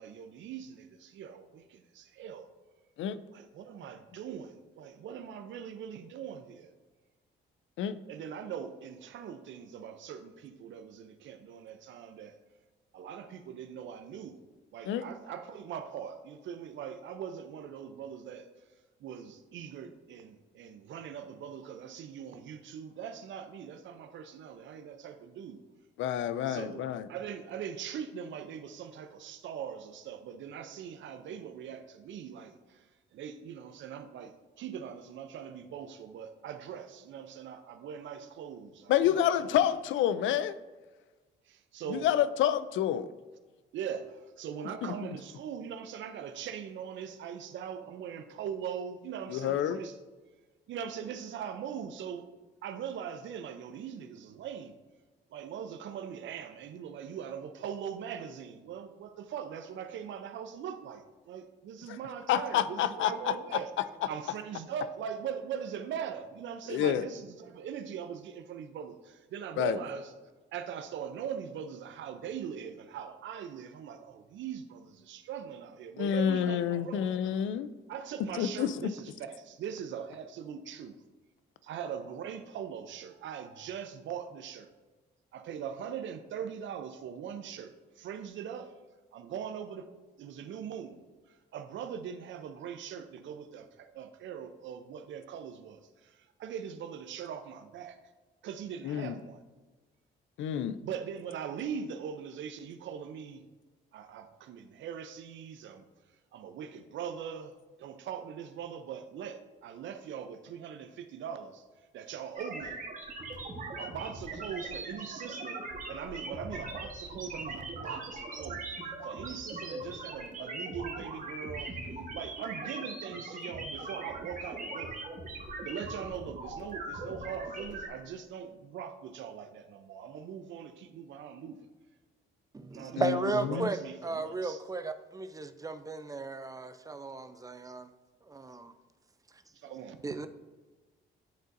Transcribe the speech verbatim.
Like, yo, these niggas here are wicked as hell. Mm. Like, what am I doing? Like, what am I really, really doing here? Mm. And then I know internal things about certain people that was in the camp during that time that a lot of people didn't know I knew. Like, mm. I, I played my part. You feel me? Like, I wasn't one of those brothers that was eager and, and running up the brothers because I see you on YouTube. That's not me. That's not my personality. I ain't that type of dude. Right, right, so right. I didn't I didn't treat them like they were some type of stars or stuff, but then I seen how they would react to me, like they, you know what I'm saying? I'm like, keep it honest, I'm not trying to be boastful, but I dress, you know what I'm saying? I, I wear nice clothes. Man, you gotta talk to them, man. So you gotta talk to them. Yeah. So when I come into school, you know what I'm saying? I got a chain on, it's iced out, I'm wearing polo, you know what I'm saying? It's, you know what I'm saying? This is how I move. So I realized then, like, yo, these niggas is lame. Like, mothers will come up to me, damn, man, you look like you out of a Polo magazine. Well, what the fuck? That's what I came out of the house to look like. Like, this is my attire. This is what I'm, I'm fringed up. Like, what, what does it matter? You know what I'm saying? Yeah. Like, this is the type of energy I was getting from these brothers. Then I right. realized, after I started knowing these brothers and how they live and how I live, I'm like, oh, these brothers are struggling out here. Mm-hmm. I took my shirt. This is facts. This is an absolute truth. I had a gray polo shirt. I just bought the shirt. I paid one hundred thirty dollars for one shirt, fringed it up. I'm going over the, it was a new moon. A brother didn't have a gray shirt to go with the apparel of what their colors was. I gave this brother the shirt off my back because he didn't mm. have one. Mm. But then when I leave the organization, you calling me, I, I'm committing heresies, I'm, I'm a wicked brother, don't talk to this brother, but let, I left y'all with three hundred fifty dollars that y'all owe me. A box of clothes for any sister, and I mean, when I mean a box of clothes, I mean a box of clothes for any sister that just had a, a new little baby girl. Like, I'm giving things to y'all before I walk out the door to let y'all know, look, there's no, there's no hard feelings. I just don't rock with y'all like that no more. I'm gonna move on and keep moving how I'm moving. Nah, hey, real quick, uh, real quick, let me just jump in there. Uh, Shalom, Zion. Um, Shalom. It,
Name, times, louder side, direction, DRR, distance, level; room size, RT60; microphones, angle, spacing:
voice 1, 0.0-2.5 3.3-6.7 8.1-12.4 12.9-14.4 14.7-18.5 19.0-25.6 26.5-32.9 33.1-39.6 41.5-42.1 43.7-50.0 50.7-52.3 52.6-54.7 55.3-63.7 64.1-70.1 70.5-77.2 77.9-81.0 81.6-84.7 85.3-88.7 89.1-89.9 90.2-91.0 91.3-98.0 98.4-99.4 100.8-103.4 103.9-105.8 106.3-107.5 107.8-111.6 111.9-112.8 113.8-115.6 115.9-118.7 119.0-121.8 122.1-125.0 125.6-131.6 132.7-133.2 133.5-134.6 139.5-140.0, right 8 dB, 70° right, 9 dB, 0.5 m, -41 dB
voice 2, 26.0-27.1 38.9-40.6 41.9-43.1 44.8-44.9 49.3-49.8 61.9-62.0 62.3-63.3 66.7-67.0 69.6-69.8 76.0-77.7 78.4-78.9 98.8-99.1 100.4-100.8 133.0-133.2 133.5-133.7, left 10 dB, 75° left, 14 dB, 0.4 m, -28 dB
Robot kind of high pitch sounds, 112.4-127.9, right 2 dB, 40° right, 1.3 m, -40 dB
voice 3, 132.5-137.9 138.3-138.7 140.0-140.3, right 3 dB, 15° right, 11 dB, 0.4 m, -35 dB
10.5 x 3.9 x 2.5 m, 1.3 s
cardioid pair, 90°, 20 cm